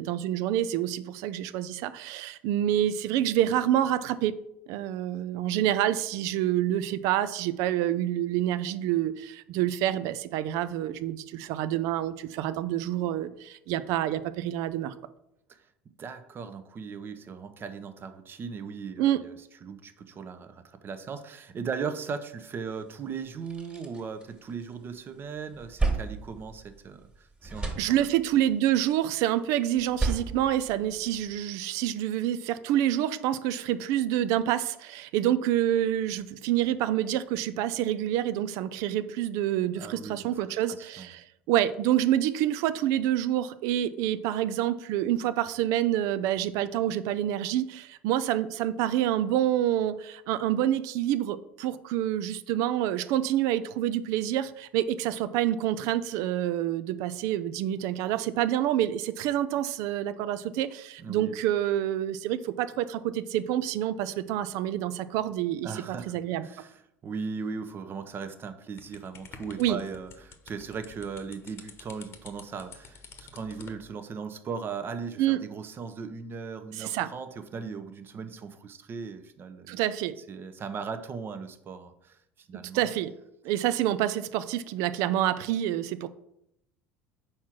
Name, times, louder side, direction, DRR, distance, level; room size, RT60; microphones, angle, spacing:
voice 1, 0.0-4.3 4.7-14.9 19.0-19.2 27.8-65.7 66.1-66.5 69.6-69.8 75.2-75.4 76.8-77.1 79.7-80.2 82.7-83.1 83.4-86.1, right 12 dB, 60° right, 14 dB, 0.4 m, -27 dB
voice 2, 16.0-19.3 19.6-28.1 39.8-40.4 40.8-41.1 61.0-61.4 65.6-79.8 80.3-82.9, right 5 dB, 35° right, 9 dB, 0.8 m, -38 dB
sound 1, 22.8-22.9 23.2-24.9 25.3-27.1 27.4-28.5 29.7-31.4, right 3 dB, 15° right, 1.8 m, -33 dB
sound 2, 68.8-73.8, left 5 dB, 40° left, 1.0 m, -49 dB
4.8 x 4.3 x 5.8 m, 0.78 s
hypercardioid pair, 70°, 6 cm